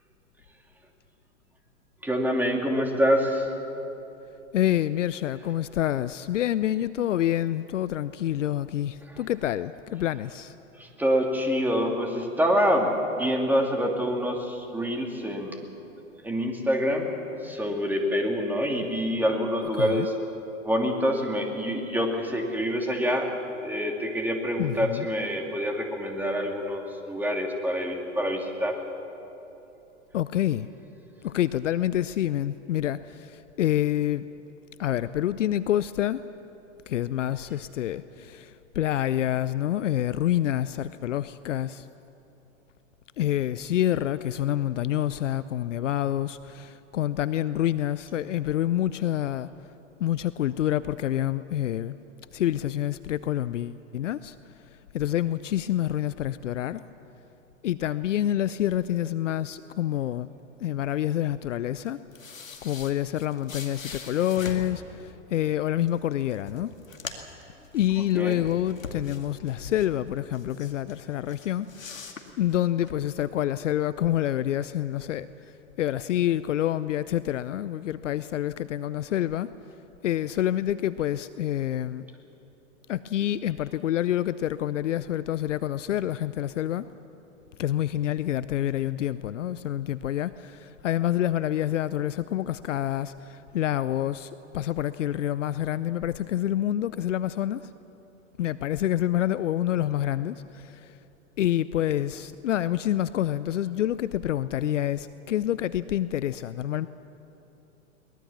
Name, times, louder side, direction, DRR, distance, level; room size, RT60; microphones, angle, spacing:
voice 1, 2.0-3.5 10.8-15.6 16.2-17.1 17.4-20.1 20.6-23.3 23.6-28.8 68.1-68.5, equal, 5° right, 1 dB, 2.8 m, -26 dB
voice 2, 4.5-10.5 19.8-20.1 24.6-25.1 30.1-30.7 31.2-34.2 34.8-36.2 36.9-41.9 43.2-49.5 50.0-51.9 52.3-54.5 54.9-56.8 57.6-60.3 60.6-62.0 62.6-66.7 67.7-79.5 80.0-82.1 82.9-86.9 87.6-97.7 98.4-101.0 101.4-106.9, left 12 dB, 70° left, 15 dB, 0.6 m, -27 dB
sound 1, 61.9-64.8 65.9-66.0 66.3-67.4 67.8-69.9 70.3-71.0 71.3-72.9, left 5 dB, 85° left, 2.4 m, -41 dB
22.5 x 20.0 x 7.2 m, 3.0 s
hypercardioid pair, 110°, 39 cm